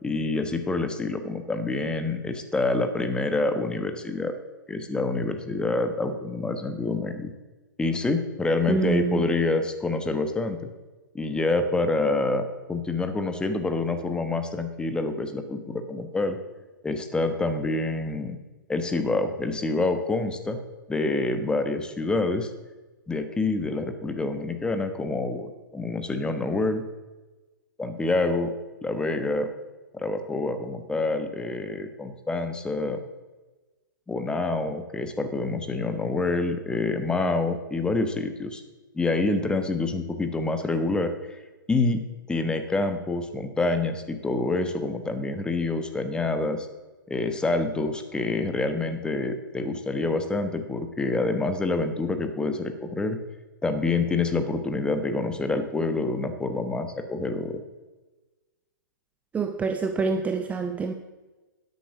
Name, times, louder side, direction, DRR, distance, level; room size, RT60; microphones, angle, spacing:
voice 1, 0.0-4.3 4.7-7.3 7.8-10.6 11.1-16.4 16.8-18.4 18.7-20.6 20.9-22.5 23.1-26.8 27.8-28.5 28.8-29.5 29.9-33.0 34.1-38.6 38.9-41.4 41.7-42.0 42.3-46.7 47.1-53.2 53.6-57.6, left 3 dB, 10° left, 8 dB, 1.1 m, -27 dB
voice 2, 8.7-9.3 59.3-60.9, right 4 dB, 15° right, 6 dB, 0.7 m, -26 dB
11.5 x 8.2 x 7.1 m, 1.2 s
hypercardioid pair, 130°, 11 cm